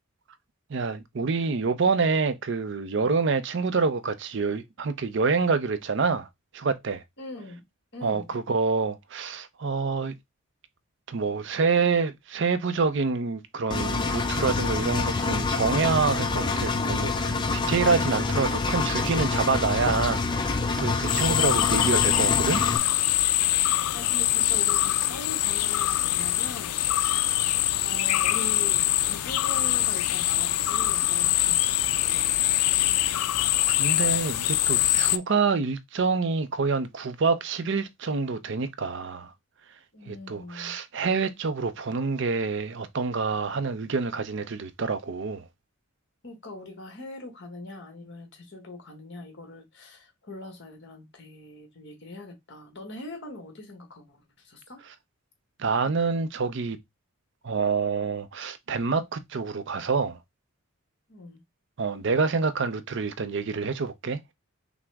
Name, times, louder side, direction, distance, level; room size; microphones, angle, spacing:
voice 1, 0.7-6.3 6.5-7.0 8.0-10.1 11.1-22.6 33.8-39.3 40.1-45.5 55.6-56.8 57.4-60.2 61.8-64.3, right 4 dB, 55° right, 0.5 m, -27 dB
voice 2, 7.2-7.6 7.9-8.3 23.9-27.5 27.8-32.4 39.9-40.7 46.2-54.8 61.1-61.4, left 2 dB, 50° left, 1.3 m, -42 dB
Engine, 13.7-22.8, left 3 dB, 20° left, 0.4 m, -26 dB
sound 1, 21.1-35.2, left 14 dB, 90° left, 0.4 m, -24 dB
5.8 x 2.0 x 3.4 m
head